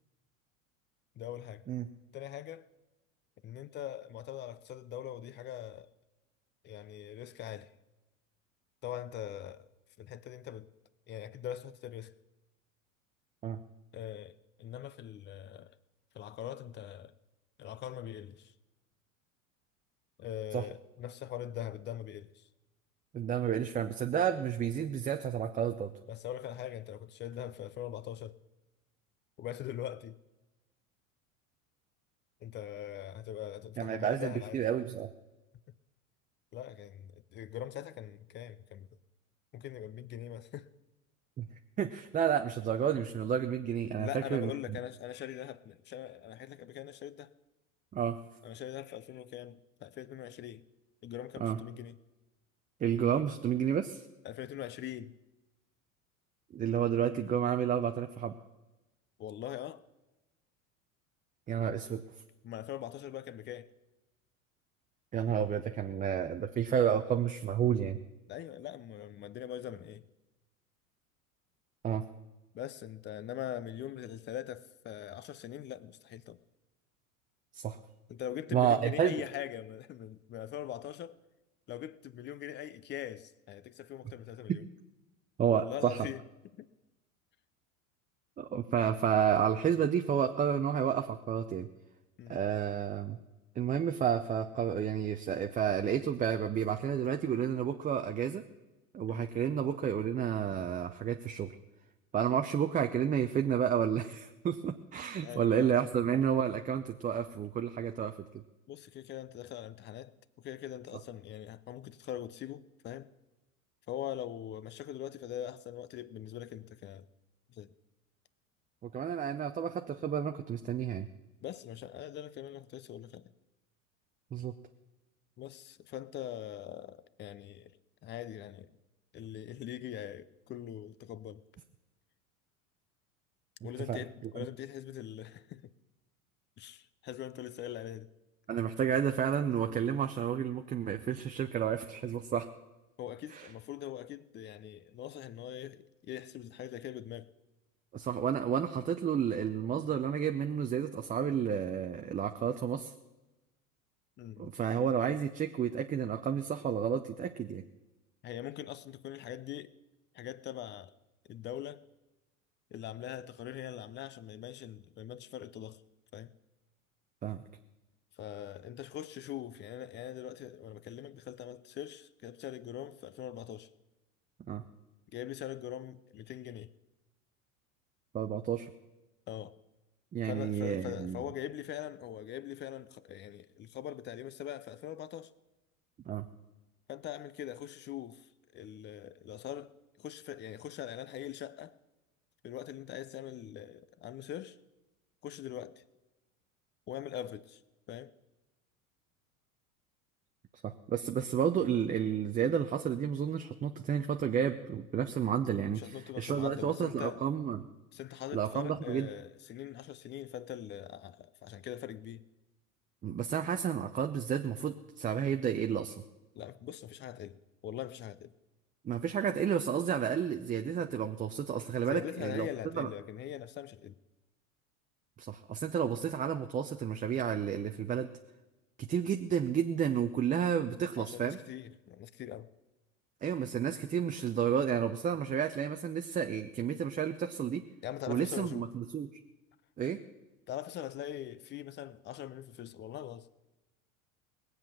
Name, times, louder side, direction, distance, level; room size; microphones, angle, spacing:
voice 1, 1.2-1.6 2.1-2.7 3.4-5.9 6.6-7.7 8.8-9.7 10.0-10.7 11.1-12.1 13.9-15.7 16.1-17.1 17.6-18.5 20.2-22.5 26.1-28.4 29.4-30.2 32.4-34.6 36.5-38.9 39.5-40.7 44.0-47.3 48.4-50.6 51.0-52.0 54.2-55.1 59.2-59.8 62.4-63.7 68.3-70.0 72.5-76.4 78.1-81.2 81.7-84.6 85.5-86.2 86.6-86.7 92.2-92.4 99.1-99.2 105.2-105.9 108.7-113.1 113.9-117.1 117.5-117.7 121.4-123.3 125.4-128.7 129.1-131.4 133.6-135.7 136.6-138.1 143.0-147.3 154.2-154.5 158.2-159.8 160.1-160.9 161.2-161.8 162.7-165.8 166.1-166.3 168.1-173.7 175.1-176.7 179.3-179.6 180.2-185.3 186.9-191.8 192.4-194.6 195.2-195.8 196.9-197.6 197.9-198.1 205.7-207.3 207.9-212.2 216.3-218.3 221.8-224.0 231.0-232.5 237.8-238.7 240.5-243.3, left 11 dB, 25° left, 0.6 m, -42 dB
voice 2, 23.1-25.9 33.8-35.1 41.4-41.5 41.8-44.5 47.9-48.2 51.4-51.6 52.8-54.0 56.5-58.3 61.5-62.0 65.1-68.0 71.8-72.0 77.5-77.8 78.5-79.1 84.5-84.6 85.4-86.0 88.4-91.7 92.3-93.2 93.6-98.4 98.9-101.6 102.1-108.4 118.8-121.1 124.3-124.5 133.9-134.0 138.5-142.5 143.3-143.5 147.9-152.9 154.4-157.6 167.2-167.4 174.5-174.6 178.1-178.7 180.1-181.2 186.1-186.2 200.6-207.6 208.3-209.1 213.0-216.0 218.8-222.5 222.7-222.9 225.3-228.1 228.8-231.4 233.2-237.6 238.1-239.1 239.8-240.0, right 8 dB, 20° right, 0.7 m, -31 dB
20.0 x 8.0 x 7.2 m
figure-of-eight pair, 85°, 42 cm